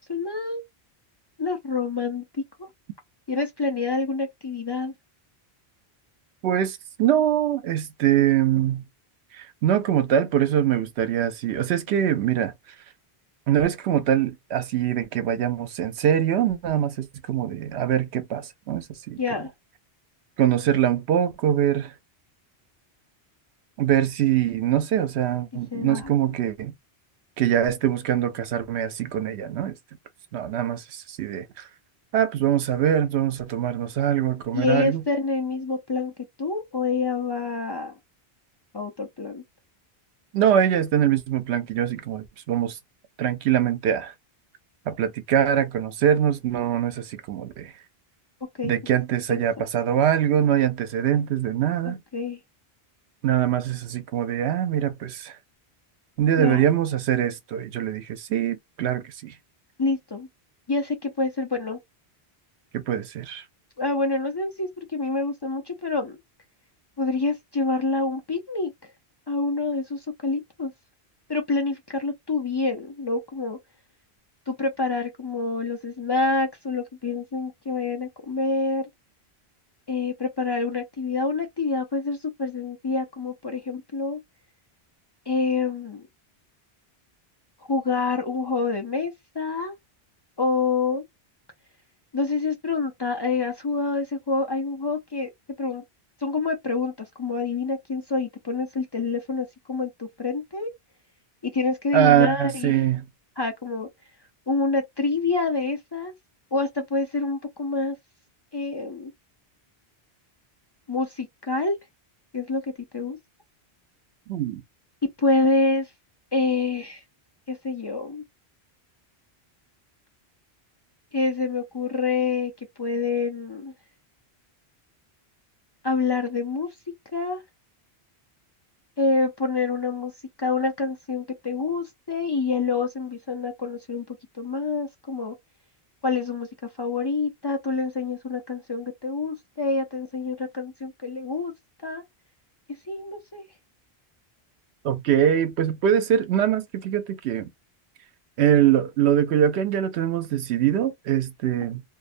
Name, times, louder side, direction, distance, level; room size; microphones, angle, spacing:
voice 1, 0.1-0.6 1.4-2.3 2.6-2.7 3.3-4.9 19.2-19.5 25.7-26.1 34.5-36.1 36.4-37.9 38.7-39.4 48.6-48.7 49.3-49.7 51.9-52.4 56.4-56.6 59.8-60.3 60.7-61.8 63.8-66.2 67.0-68.7 69.3-70.7 71.3-73.6 74.5-78.8 79.9-84.2 85.3-86.0 87.7-89.7 90.4-91.0 92.1-95.3 95.6-95.8 96.2-96.9 97.2-100.7 101.4-102.8 103.4-103.9 104.5-106.1 106.5-108.0 108.5-109.1 110.9-111.8 112.3-112.6 112.9-113.2 115.2-115.9 116.3-117.0 117.5-118.2 121.1-122.5 122.8-123.7 125.8-126.7 127.1-127.4 129.0-130.1 130.4-134.1 134.4-135.3 136.0-136.5 136.8-141.5 141.8-142.0 142.9-143.5 151.6-151.7, left 3 dB, 45° left, 0.3 m, -27 dB
voice 2, 6.4-8.8 9.4-12.5 13.5-19.2 20.4-21.9 23.8-26.7 27.4-29.8 30.3-31.7 32.1-35.0 40.3-42.8 43.2-44.1 44.9-47.7 48.6-52.0 53.2-55.4 56.2-59.3 62.7-63.4 101.9-103.1 114.3-114.6 144.8-147.5 148.4-151.8, right 10 dB, 85° right, 0.8 m, -23 dB
2.6 x 2.0 x 2.4 m
omnidirectional pair, 1.1 m